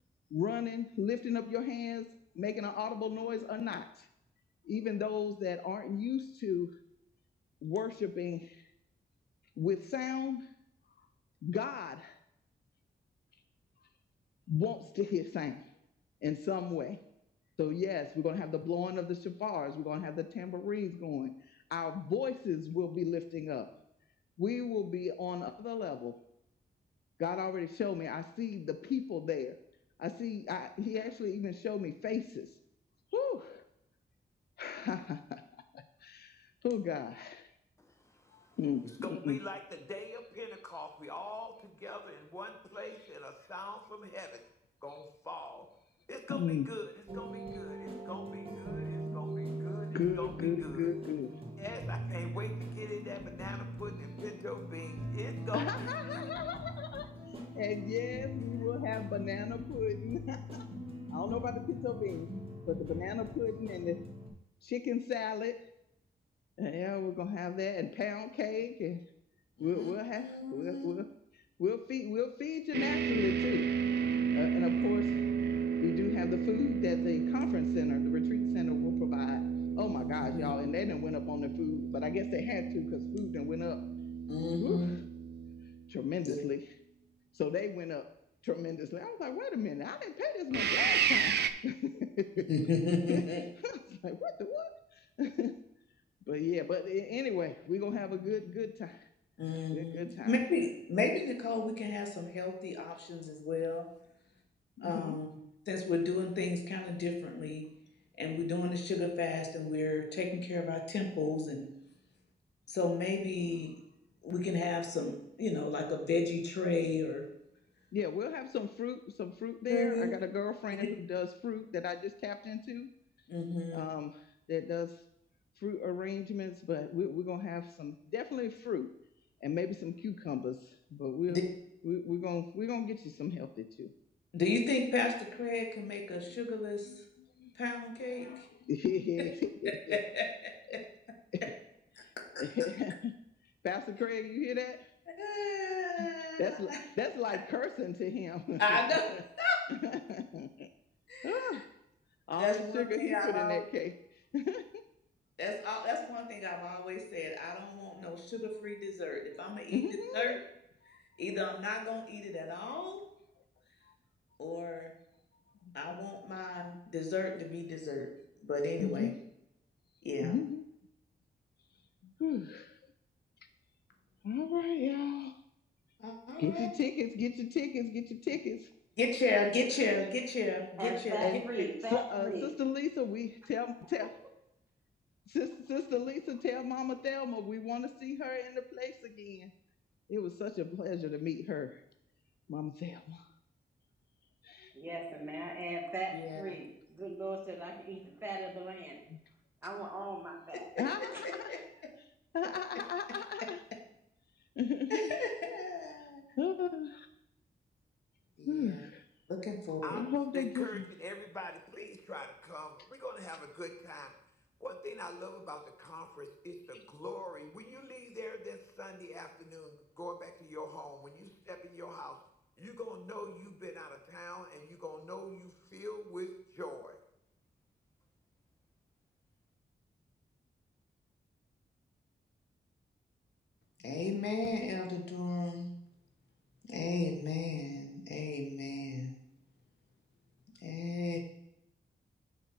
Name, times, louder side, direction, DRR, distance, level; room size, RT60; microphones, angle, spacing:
voice 1, 0.3-2.1 2.4-4.1 4.7-6.7 7.6-8.6 9.6-10.5 11.4-12.2 14.5-15.6 16.2-17.0 17.6-23.7 24.4-26.1 27.2-29.5 30.0-32.5 33.1-33.6 34.6-35.4 35.7-37.5 38.3-38.8 39.2-39.4 46.3-46.7 49.9-51.3 55.5-60.6 61.1-62.3 62.7-64.0 64.6-65.5 66.6-69.0 69.6-71.1 71.6-73.7 74.3-75.3 75.8-79.4 79.8-83.8 84.6-85.0 85.9-86.6 87.3-88.0 88.4-91.3 91.6-92.4 93.1-93.2 93.6-95.5 96.3-99.1 99.7-100.4 104.8-105.2 117.9-122.9 123.7-125.0 125.6-128.9 129.4-131.4 131.8-133.9 136.3-136.6 136.9-137.0 137.4-137.5 138.1-140.0 140.7-140.9 141.3-141.4 142.4-143.1 143.6-144.9 146.0-146.1 146.4-149.2 149.7-150.7 151.2-151.6 152.3-153.9 154.3-154.8 158.0-158.1 159.7-160.4 160.9-161.0 164.5-164.6 165.7-165.8 168.8-169.1 170.2-170.6 172.0-172.8 174.2-175.4 176.4-178.7 181.2-181.4 181.9-184.1 185.3-189.5 190.1-191.8 192.5-193.3 194.4-194.7 199.1-199.2 200.8-201.6 202.3-203.6 204.6-205.2 206.4-207.1 208.4-209.0 209.9-210.8, left 8 dB, 70° left, 11 dB, 0.4 m, -36 dB
voice 2, 37.8-44.4 44.8-45.7 46.1-50.9 51.6-56.5 209.8-214.1 214.6-222.2 222.6-227.0, left 2 dB, 15° left, 5 dB, 0.9 m, -45 dB
sound 1, 47.1-64.3, equal, 30° right, 1.4 m, -41 dB
voice 3, 69.6-69.9 70.2-70.9 80.0-80.5 84.3-84.9 86.2-86.4 92.5-93.4 99.4-103.9 104.8-105.3 105.7-107.7 108.2-111.7 112.7-113.7 114.2-117.2 119.7-120.1 123.3-123.9 131.3-131.4 134.3-136.9 137.6-138.4 139.9-140.8 142.3-142.4 145.2-146.8 148.6-149.1 149.4-149.6 151.1-151.4 152.4-153.6 155.4-159.8 160.1-160.4 161.2-163.0 164.4-164.9 165.7-168.1 168.4-169.1 170.0-170.4 176.0-176.7 179.0-181.2 196.1-196.4 201.2-201.6 204.9-206.3 208.4-208.8 209.3-210.0 233.8-235.7 236.7-239.2 240.6-241.2, left 4 dB, 90° left, 4 dB, 1.2 m, -34 dB
E-Gitarre - Slides, 72.7-85.8 90.5-91.5, right 7 dB, 80° right, 0.5 m, -32 dB
voice 4, 180.8-182.5 194.7-199.0 199.6-200.7 201.1-201.2 201.5-201.6, right 1 dB, 15° right, 0 dB, 1.6 m, -40 dB
6.6 x 4.5 x 6.0 m, 0.78 s
wide cardioid pair, 130°, 17 cm